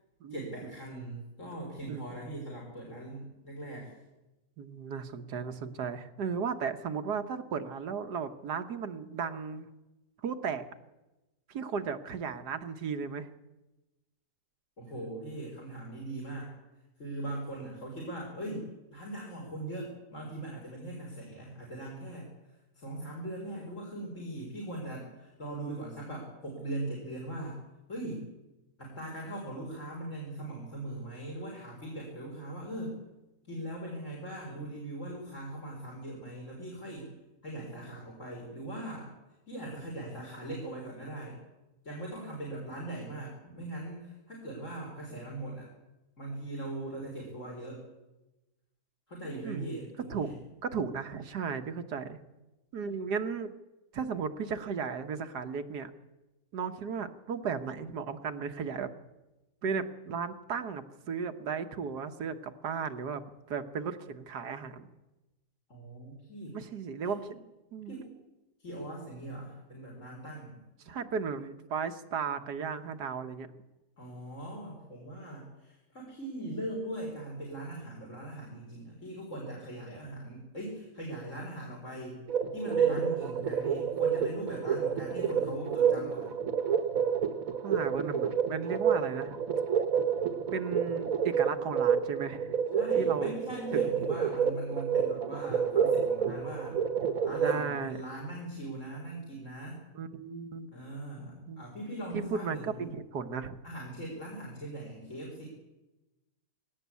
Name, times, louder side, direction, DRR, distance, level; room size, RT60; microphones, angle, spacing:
voice 1, 0.3-3.9 14.8-16.5 17.0-22.3 22.7-27.6 27.9-28.3 28.8-33.0 33.4-37.1 37.4-39.1 39.5-41.4 41.8-45.7 46.2-47.8 49.1-50.4 65.7-66.6 67.9-68.1 68.6-70.6 74.0-82.2 82.5-86.4 92.7-96.8 97.2-99.8 100.7-102.9 103.6-105.4, right 1 dB, 50° left, -1 dB, 4.6 m, -40 dB
voice 2, 4.6-9.7 10.2-10.6 11.5-13.3 49.4-49.7 50.1-50.3 50.6-52.2 52.7-53.5 53.9-55.9 56.5-58.9 59.6-63.2 63.5-64.9 66.5-67.4 67.7-68.0 70.8-73.5 85.4-86.1 87.6-89.4 90.5-92.6 93.0-93.3 93.7-93.8 97.4-98.0 100.0-100.7 101.5-101.7 102.1-103.6, right 6 dB, 85° right, 9 dB, 1.8 m, -35 dB
sound 1, 82.3-97.6, right 7 dB, 60° right, 1.6 m, -29 dB
20.5 x 17.5 x 8.3 m, 1.0 s
omnidirectional pair, 1.7 m